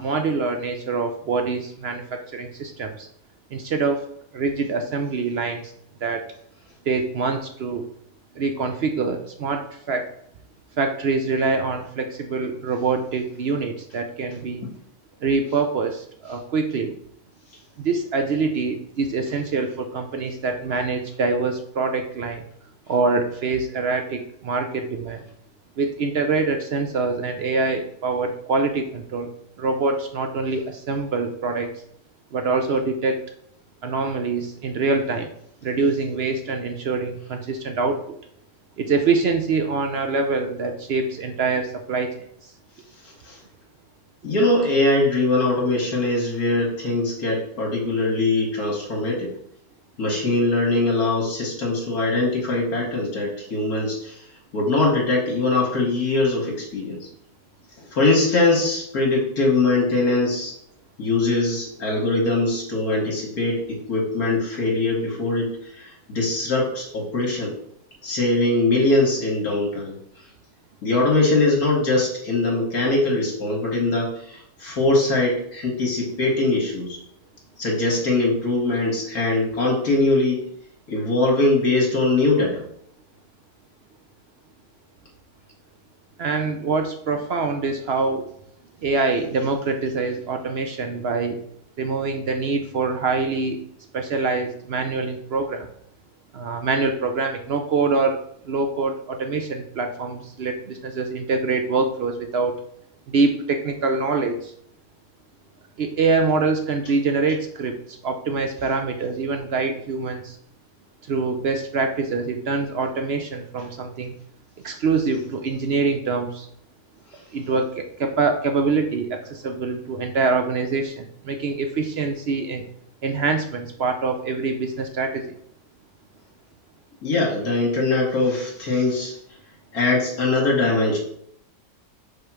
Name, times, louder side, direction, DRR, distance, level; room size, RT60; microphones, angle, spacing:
voice 1, 0.0-3.1 3.5-4.1 4.3-5.7 6.0-6.3 6.9-7.9 8.4-10.1 10.8-14.7 15.2-16.9 17.8-22.5 22.9-25.2 25.8-29.3 29.6-31.7 32.3-33.2 33.8-35.3 35.6-38.0 38.8-42.5 86.2-88.3 88.8-91.4 91.8-93.6 93.9-95.7 96.3-98.2 98.4-102.6 103.1-104.5 105.8-110.4 111.1-114.1 114.6-116.5 117.3-122.6 123.0-125.3, right 4 dB, 70° right, 6 dB, 0.5 m, -24 dB
voice 2, 44.2-49.3 50.0-54.2 54.5-57.1 57.9-60.5 61.0-67.6 68.0-70.0 70.8-77.0 77.6-80.4 80.9-82.6 127.0-129.2 129.7-131.0, left 2 dB, 60° left, -1 dB, 1.7 m, -22 dB
5.2 x 3.9 x 5.9 m, 0.68 s
omnidirectional pair, 1.8 m